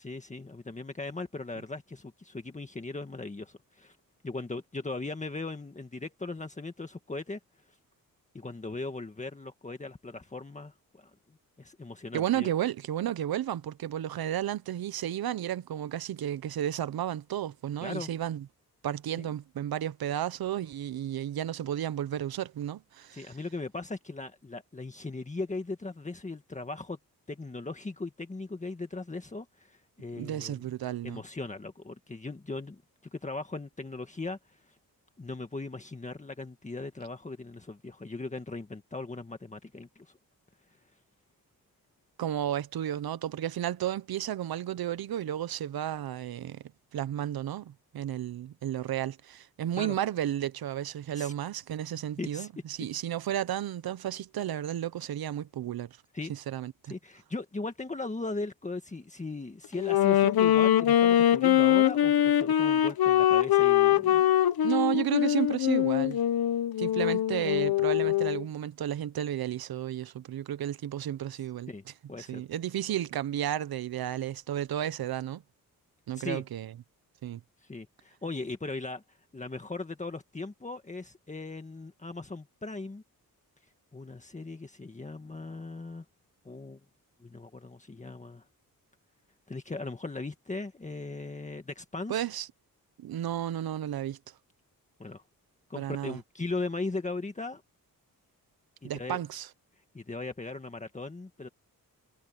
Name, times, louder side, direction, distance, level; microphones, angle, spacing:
voice 1, 0.0-4.0 4.2-7.4 8.3-11.1 11.6-12.5 17.8-18.1 19.2-19.3 23.1-27.0 27.3-30.6 31.0-32.8 33.1-34.7 35.2-40.1 49.8-50.0 51.1-51.3 52.2-52.5 56.1-56.3 56.8-64.3 71.7-71.8 72.1-72.4 76.1-76.4 77.6-83.0 83.9-86.0 86.4-86.8 87.2-88.4 89.5-92.3 95.0-95.2 95.7-97.6 98.8-99.2 99.9-101.5, left 3 dB, 20° left, 1.7 m, -38 dB
voice 2, 12.1-18.5 18.8-23.2 30.2-31.2 42.2-46.6 46.9-56.0 56.3-56.9 64.6-66.2 66.8-71.7 72.2-75.4 76.1-76.7 77.2-77.4 92.1-92.5 93.0-94.2 95.8-96.2 98.8-99.5, right 11 dB, 80° right, 1.0 m, -33 dB
Wind instrument woodwind instrument, 59.8-68.4, left 11 dB, 80° left, 1.3 m, -23 dB
cardioid pair, 105°, 36 cm